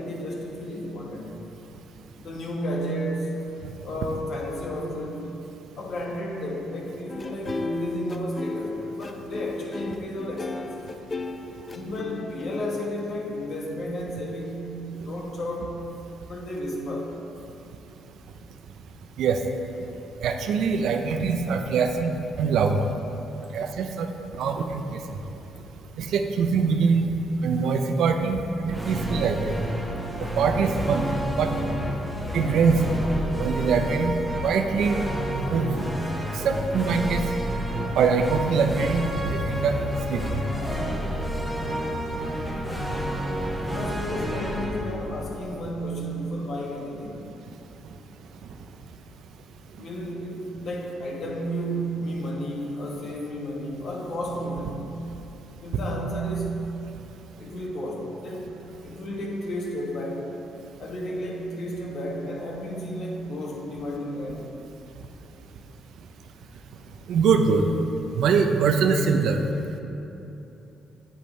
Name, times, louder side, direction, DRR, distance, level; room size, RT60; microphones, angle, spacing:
voice 1, 0.0-1.4 2.2-3.3 3.8-5.4 5.8-10.8 11.7-15.8 16.2-17.1 43.7-47.3 49.8-54.9 55.6-56.6 57.4-60.3 60.8-64.5, equal, 60° left, -1 dB, 1.4 m, -32 dB
sound 1, 7.1-12.8, left 2 dB, 30° left, 0.6 m, -34 dB
voice 2, 20.2-22.8 23.5-24.1 24.3-24.8 26.0-27.1 27.4-29.5 30.4-31.1 31.4-31.5 32.3-33.0 33.4-34.1 34.4-35.0 35.3-35.9 36.4-37.2 38.0-39.7 40.1-40.4 67.1-67.7 68.2-69.4, right 5 dB, 75° right, 5 dB, 0.6 m, -23 dB
superhero theme, 28.6-46.1, equal, ahead, 1.3 m, -30 dB
8.8 x 8.2 x 3.3 m, 3.0 s
cardioid pair, 90°, 0 cm